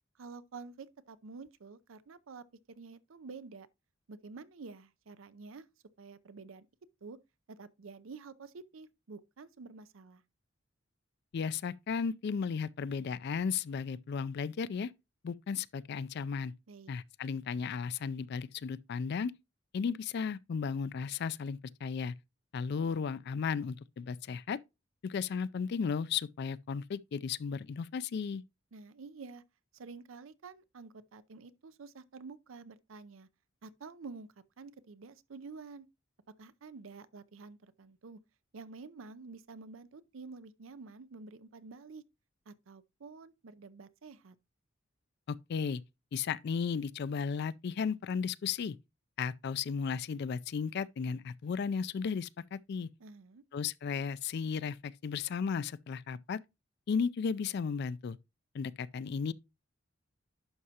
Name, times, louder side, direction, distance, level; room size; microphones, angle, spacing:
voice 1, 0.2-3.7 4.1-5.7 6.0-6.7 7.0-7.2 7.5-10.2 16.7-16.9 28.7-29.4 29.7-33.3 33.6-34.3 34.6-35.9 36.4-38.2 38.5-42.0 42.5-44.4 53.0-53.4, right 4 dB, 80° right, 0.6 m, -49 dB
voice 2, 11.3-14.9 15.2-16.5 16.9-19.3 19.7-22.1 22.5-24.6 25.0-28.4 45.3-45.8 46.1-48.8 49.2-52.9 53.5-56.4 56.9-58.2 58.5-59.3, left 6 dB, 55° left, 0.4 m, -35 dB
11.0 x 5.6 x 2.8 m
head